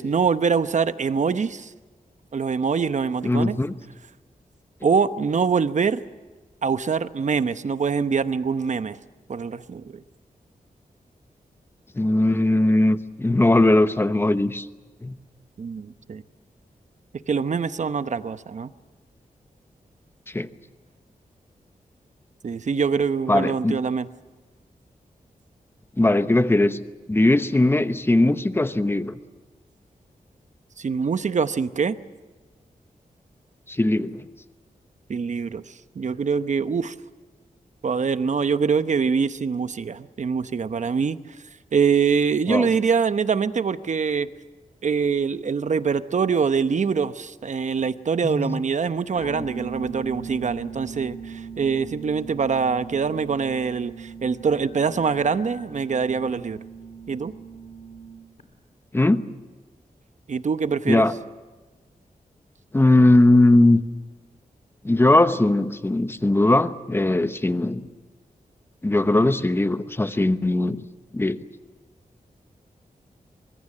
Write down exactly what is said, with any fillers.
no volver a usar emojis, los emojis, los emoticones, uh-huh. o no volver a usar memes, no puedes enviar ningún meme por el resto de tu vida. Mm, no volver a usar emojis. Sí. Es que los memes son otra cosa, ¿no? Sí. Sí, sí, yo creo que concuerdo vale. contigo también. Vale, ¿qué prefieres? ¿Vivir sin, me sin música o sin libro? ¿Sin música o sin qué? Sin libros. Sin libros. Yo creo que, uff, joder, no, yo creo que vivir sin música, sin música, para mí, eh, yo wow. le diría netamente porque el, el repertorio de libros en la historia de la humanidad es mucho más grande que el repertorio musical, entonces eh, simplemente para quedarme con el, el, el pedazo más grande me quedaría con los libros. ¿Y tú? ¿Mm? ¿Y tú qué prefieres? Mm, yo sin, sin, sin duda, eh, sin, yo creo que sin libros, o sea, sin libros.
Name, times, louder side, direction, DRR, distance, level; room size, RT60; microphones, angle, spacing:
voice 1, 0.0-1.7 2.3-3.5 4.8-6.0 6.6-9.0 9.3-10.0 15.6-16.2 17.3-18.7 22.4-24.1 30.8-32.0 35.1-36.9 37.8-41.2 41.7-44.3 44.8-56.6 57.1-57.3 60.3-61.0, right 5 dB, 55° right, 12 dB, 0.9 m, -24 dB
voice 2, 3.2-3.7 11.9-14.7 15.0-15.2 20.3-20.5 23.3-23.8 26.0-26.8 27.1-29.1 33.7-34.3 42.5-42.7 48.2-48.6 58.9-59.2 60.9-61.1 62.7-63.8 64.8-67.9 68.8-70.9 71.1-71.4, left 2 dB, 15° left, 11 dB, 0.9 m, -19 dB
sound 1, 49.2-58.4, right 5 dB, 55° left, 2.5 m, -39 dB
24.0 x 22.0 x 7.5 m, 1.3 s
wide cardioid pair, 130°, 15 cm